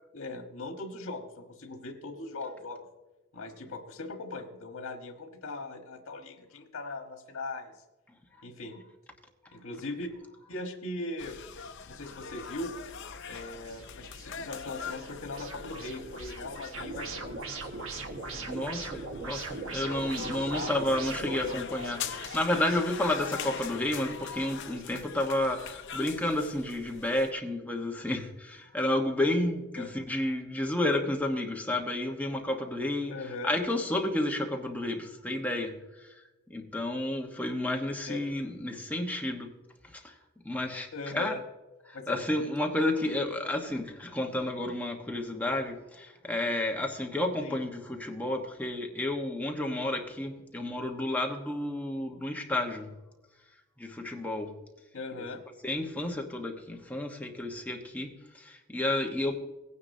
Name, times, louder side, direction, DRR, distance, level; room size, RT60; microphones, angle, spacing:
voice 1, 0.1-2.9 3.3-7.8 8.4-8.8 9.5-10.1 10.5-11.4 11.9-12.8 13.3-17.5 19.8-21.7 29.7-29.9 33.1-33.6 38.1-38.2 40.9-41.4 41.9-42.2 47.4-47.6 54.9-55.4, left 2 dB, 90° left, 3 dB, 1.3 m, -39 dB
sound 1, 11.2-27.3, left 7 dB, 55° left, 0.7 m, -43 dB
sound 2, 13.3-24.8, right 3 dB, 70° right, 1.4 m, -41 dB
voice 2, 18.3-33.2 33.4-36.2 36.5-39.5 39.8-40.2 40.4-40.9 41.1-41.3 41.8-52.9 53.8-54.5 55.6-59.3, left 1 dB, 5° left, 1 dB, 1.1 m, -31 dB
18.0 x 9.6 x 2.7 m, 1.1 s
head